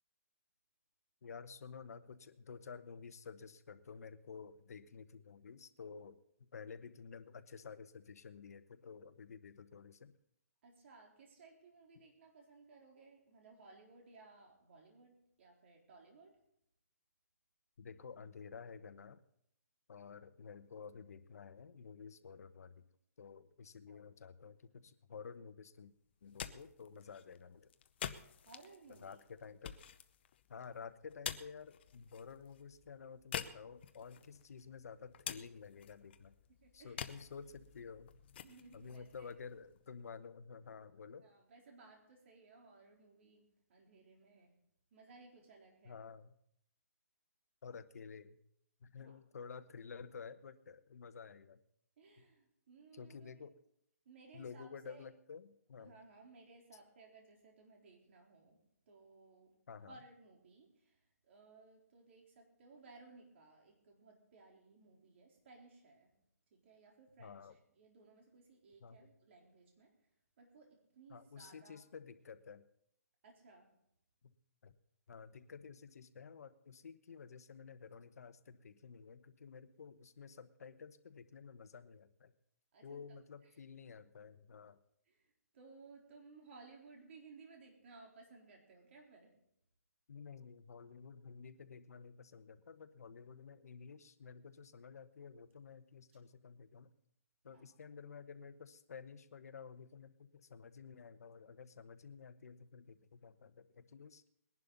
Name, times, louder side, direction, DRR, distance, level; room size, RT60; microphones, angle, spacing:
voice 1, 1.2-10.1 17.8-19.2 19.9-22.7 23.2-25.9 26.2-27.7 29.0-29.7 30.5-36.3 36.7-38.1 38.7-41.2 45.8-46.3 47.6-48.4 48.8-51.6 52.9-53.5 54.3-55.9 59.7-59.9 67.2-67.5 68.8-69.0 71.1-72.6 74.2-74.3 74.6-74.7 75.1-82.3 82.8-84.8 90.1-96.9 97.4-104.2, left 6 dB, 65° left, 11 dB, 1.0 m, -52 dB
voice 2, 10.6-16.4 23.9-24.1 28.3-29.2 36.6-37.0 38.4-39.3 41.2-44.6 44.9-46.0 49.0-49.2 52.0-53.4 54.1-55.1 55.8-59.6 59.9-66.2 66.5-69.9 70.4-71.8 73.2-73.7 82.7-83.2 83.4-83.6 85.0-89.4 97.5-97.8, right 3 dB, 45° right, 0 dB, 3.8 m, -60 dB
sound 1, 26.1-40.1, left 9 dB, 40° left, 0.8 m, -49 dB
20.5 x 11.0 x 4.0 m, 0.74 s
hypercardioid pair, 160°, 9 cm